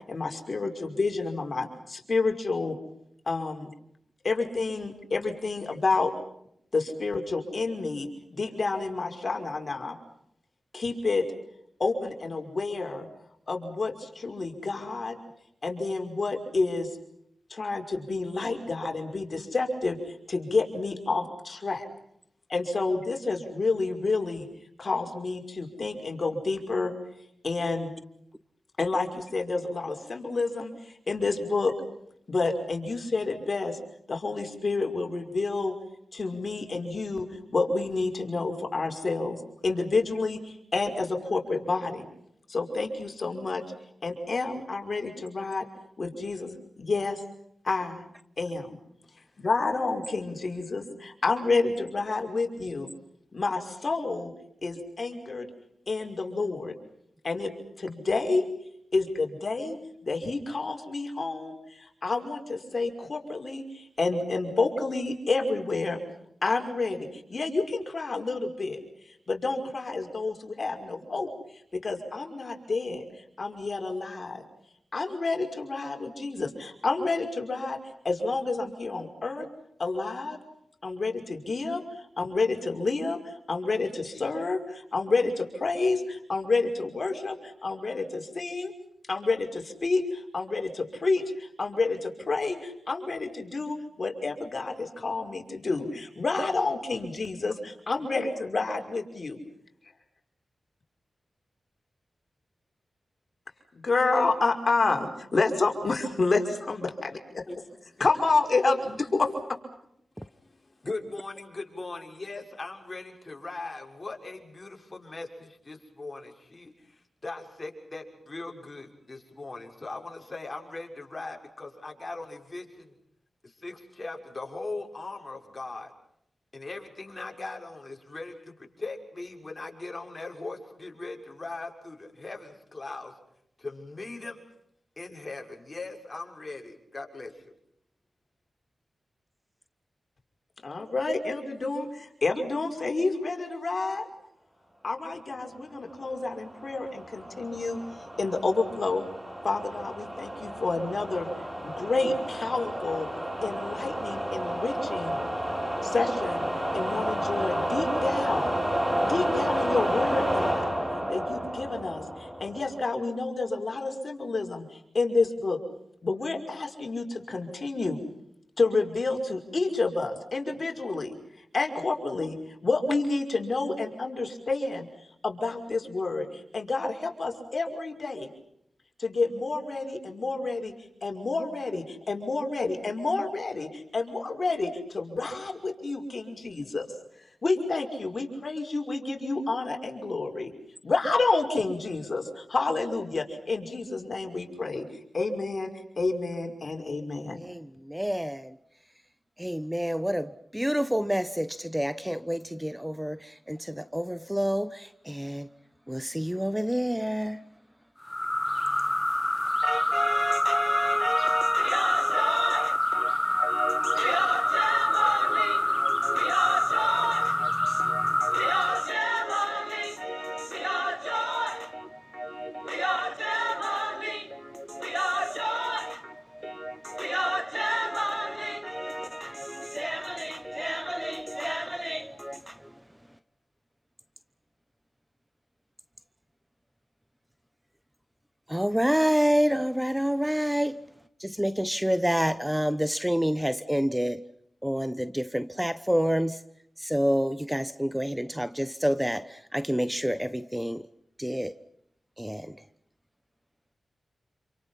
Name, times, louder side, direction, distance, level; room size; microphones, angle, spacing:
voice 1, 0.1-2.8 3.3-3.7 4.2-6.1 6.7-10.0 10.7-11.3 11.8-13.1 13.5-15.2 15.6-16.9 17.5-20.0 20.3-21.8 22.5-24.5 24.8-26.9 27.4-27.9 28.8-31.8 32.3-33.8 34.1-35.8 36.1-42.1 42.5-43.6 44.0-45.7 46.0-47.2 47.6-48.1 48.4-48.8 49.4-52.9 53.3-54.3 54.6-55.5 55.9-56.7 57.2-57.5 57.8-58.5 58.9-59.8 60.1-66.0 66.4-68.8 69.1-71.3 71.7-73.0 73.4-74.4 74.9-77.8 78.0-79.5 79.8-80.4 80.8-88.7 89.1-99.4 103.8-107.5 108.0-109.6 140.6-144.1 144.8-147.8 148.2-149.1 149.4-151.3 151.6-153.1 153.4-155.2 155.8-156.5 156.7-158.6 159.0-160.7 161.1-165.6 166.0-168.0 168.6-171.1 171.5-172.4 172.6-176.3 176.5-178.3 179.0-180.7 181.0-186.9 187.4-190.5 190.8-194.9 195.1-197.4, left 3 dB, 55° left, 5.5 m, -29 dB
voice 2, 110.2-122.9 123.4-125.9 126.5-133.1 133.6-134.4 135.0-137.3, left 3 dB, 40° left, 6.4 m, -40 dB
sound 1, 146.3-162.8, equal, 25° right, 6.8 m, -31 dB
voice 3, 197.4-198.6 199.4-205.5 205.9-207.4 209.6-232.8 238.5-240.8 241.2-244.2 244.6-246.4 246.8-250.8 251.2-251.6 252.2-252.6, equal, 5° right, 1.1 m, -29 dB
sound 2, 208.1-218.9, left 1 dB, 15° left, 1.2 m, -26 dB
28.5 x 27.0 x 5.8 m
cardioid pair, 45°, 0 cm